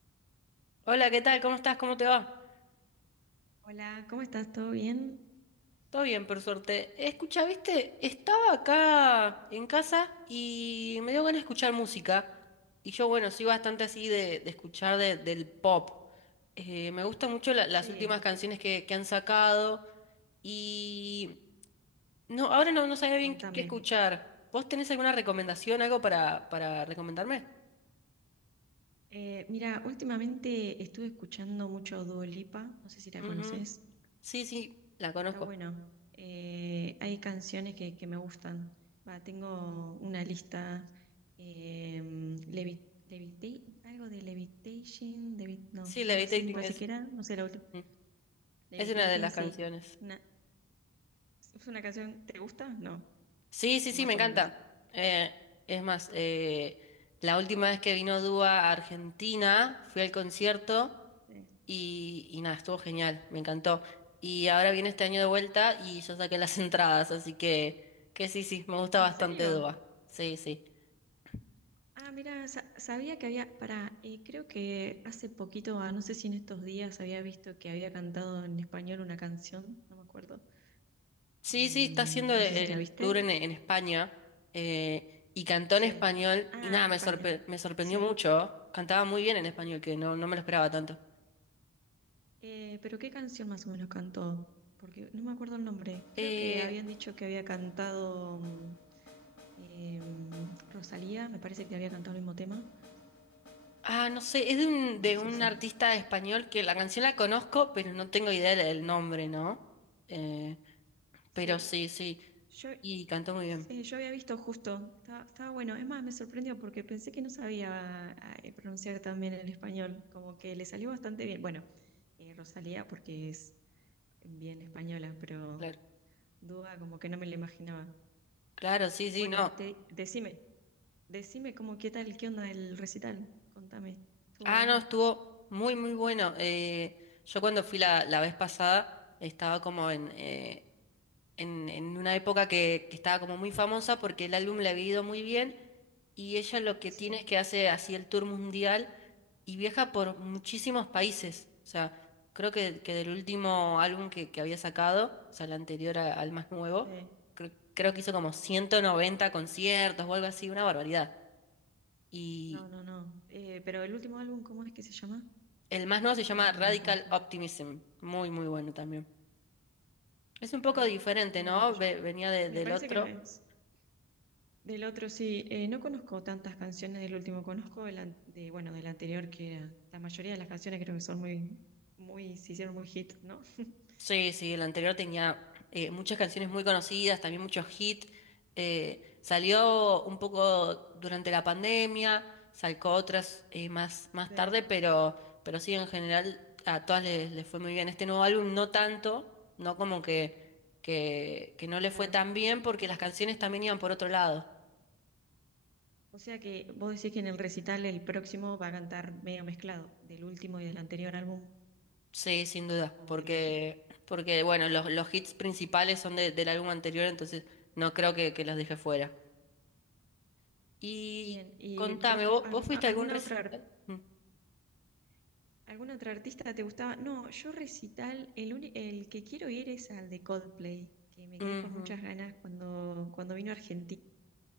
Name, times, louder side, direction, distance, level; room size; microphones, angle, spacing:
voice 1, 0.9-2.3 5.9-12.3 12.8-15.8 16.6-19.8 20.4-21.3 22.3-24.2 24.5-27.4 33.2-33.6 34.2-34.7 35.0-35.3 45.9-46.7 48.8-49.8 53.5-54.5 54.9-55.3 55.7-56.7 57.2-60.9 61.7-63.9 64.2-67.7 68.2-69.7 70.1-70.6 81.4-84.1 84.5-85.0 85.4-91.0 96.2-96.7 103.8-109.6 110.1-110.6 111.4-112.1 112.8-113.6 125.6-125.7 128.6-129.5 134.4-135.2 135.5-136.9 137.3-138.9 139.2-140.6 141.4-145.5 146.2-148.9 149.5-151.4 151.7-151.9 152.4-156.9 157.4-157.5 157.8-161.1 162.1-162.6 165.7-169.0 170.4-173.1 184.0-185.4 185.7-188.2 188.6-189.0 189.2-192.2 192.6-195.1 195.5-196.4 196.6-199.2 199.6-200.3 200.8-204.4 212.1-213.7 214.1-217.4 217.8-219.1 220.8-221.4 221.8-223.2 223.9-224.0 231.4-231.9, left 5 dB, 30° left, 0.4 m, -31 dB
voice 2, 3.6-5.2 17.8-18.2 23.2-23.8 29.1-33.8 35.3-35.9 36.2-38.7 39.1-40.9 41.4-42.8 43.1-47.6 48.7-49.5 50.0-50.2 51.5-53.0 53.9-54.4 61.3-61.6 69.0-69.8 72.0-80.4 81.5-83.2 85.8-86.0 86.5-87.3 87.8-88.1 92.4-94.4 94.8-98.7 99.6-102.6 105.0-105.6 111.4-111.6 112.5-112.8 113.7-121.6 122.2-123.5 124.2-125.7 126.4-128.0 129.1-130.4 131.1-133.3 133.6-134.0 134.4-134.8 147.0-147.3 156.8-157.2 162.5-165.2 166.3-167.2 170.7-170.9 171.4-171.7 172.5-173.4 174.6-181.6 182.0-183.8 194.3-194.6 201.9-202.2 202.8-203.0 206.1-211.5 213.0-213.6 221.3-223.6 225.7-230.9 231.2-234.0, right 4 dB, 45° right, 0.5 m, -41 dB
sound 1, 95.9-107.8, left 2 dB, 65° left, 4.6 m, -57 dB
23.5 x 12.5 x 4.6 m
head